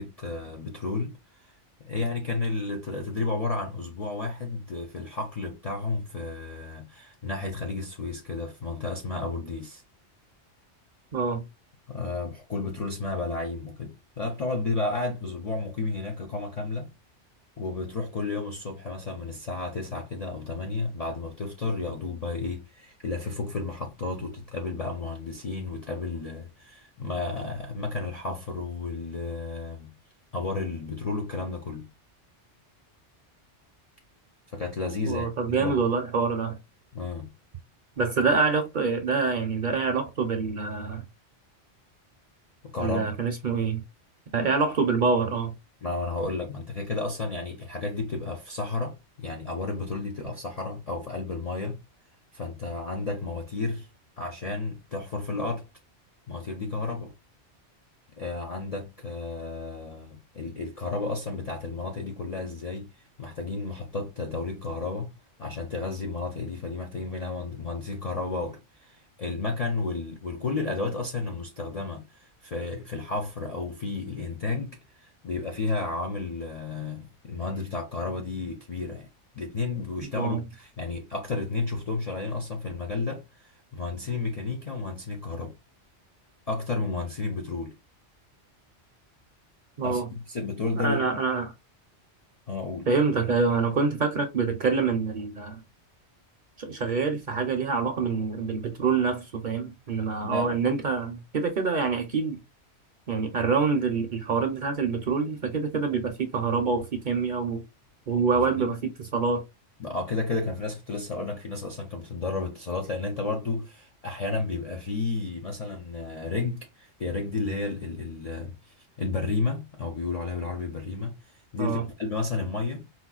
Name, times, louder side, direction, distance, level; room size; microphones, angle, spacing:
voice 1, 0.0-1.5 1.8-9.8 11.9-16.9 17.6-29.9 30.3-31.9 34.5-35.8 36.9-37.3 42.6-43.1 45.8-51.8 52.3-53.9 54.2-55.7 56.3-57.1 58.2-62.9 63.2-65.1 65.4-79.1 79.4-85.5 86.5-87.7 89.8-91.1 92.5-92.9 100.2-100.6 108.3-108.7 109.8-122.9, left 3 dB, 50° left, 0.4 m, -32 dB
voice 2, 11.1-11.4 35.0-36.6 38.0-41.0 42.8-43.8 44.3-45.6 80.1-80.4 89.8-90.1 90.7-91.5 92.9-95.6 96.6-102.4 103.1-107.6 108.1-109.4 121.6-121.8, right 4 dB, 50° right, 0.6 m, -26 dB
4.2 x 2.2 x 2.3 m
omnidirectional pair, 1.2 m